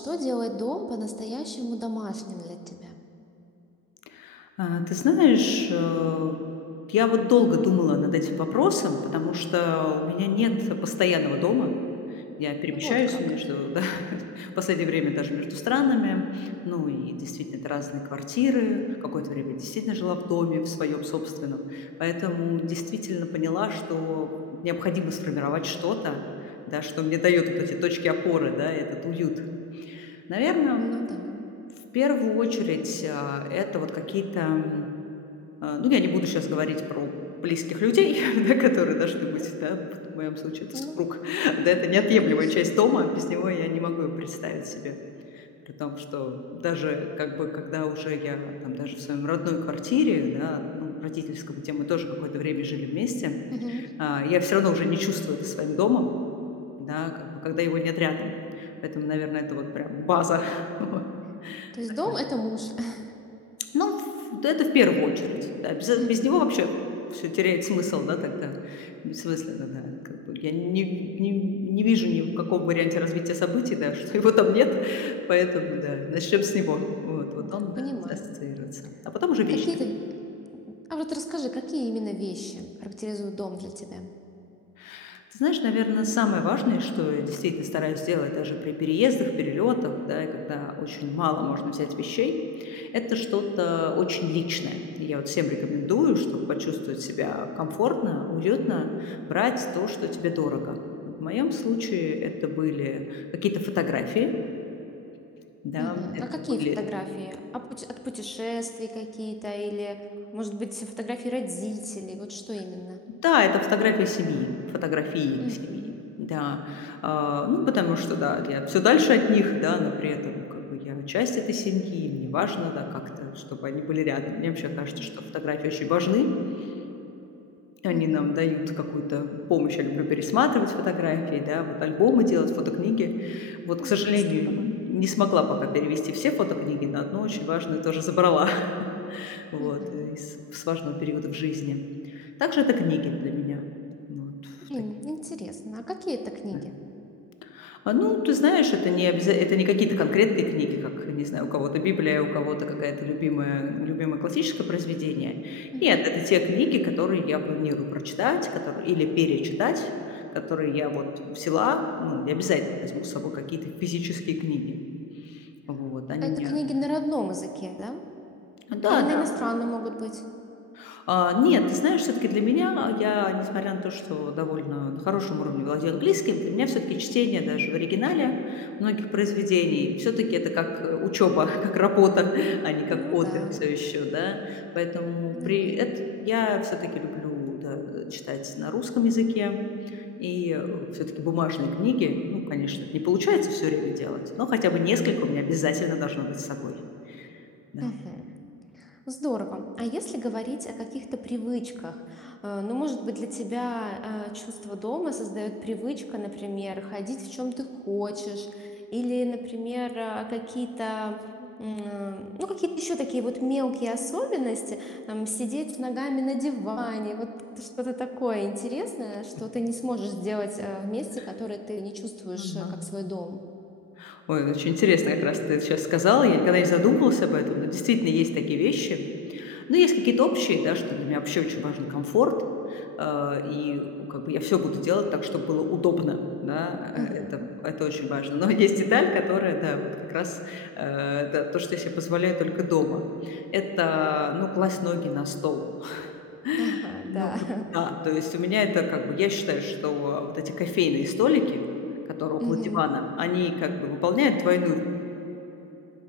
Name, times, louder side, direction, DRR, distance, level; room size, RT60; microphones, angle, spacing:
voice 1, 0.0-3.0 12.7-13.2 30.8-31.5 39.3-39.5 40.7-41.0 41.6-42.4 53.5-53.9 61.7-63.1 66.0-66.6 77.4-78.4 79.5-79.9 80.9-84.1 105.8-110.0 110.3-113.0 115.4-116.0 125.0-125.3 127.9-128.3 133.8-134.7 139.6-140.1 144.7-146.6 155.7-156.1 166.2-168.1 168.9-170.2 182.9-183.7 185.3-185.9 197.8-198.2 198.8-217.3 217.6-223.4 236.9-237.5 246.6-247.7 252.4-252.8, left 1 dB, ahead, 7 dB, 0.4 m, -32 dB
voice 2, 4.1-6.4 6.9-11.7 12.4-18.8 19.1-24.3 24.6-26.2 26.7-29.4 29.7-30.8 31.9-34.9 35.6-37.1 37.4-39.9 40.1-45.0 45.8-53.4 53.7-56.1 56.8-58.3 58.6-61.1 61.4-61.7 63.7-66.8 67.1-79.7 84.8-100.8 101.1-104.3 105.6-106.1 106.5-106.8 113.2-115.8 116.2-126.3 127.8-140.3 140.5-141.8 142.2-143.6 144.1-144.5 147.4-164.8 165.7-166.6 168.7-169.2 170.8-183.3 183.6-185.9 186.2-189.6 189.9-196.8 197.2-197.3 197.7-197.9 222.3-222.7 224.0-229.0 229.3-232.4 232.7-237.2 237.6-246.1 246.4-247.3 247.7-251.6 252.2-254.8, left 7 dB, 85° left, 9 dB, 0.6 m, -25 dB
8.1 x 5.6 x 5.6 m, 2.9 s
cardioid pair, 95°, 33 cm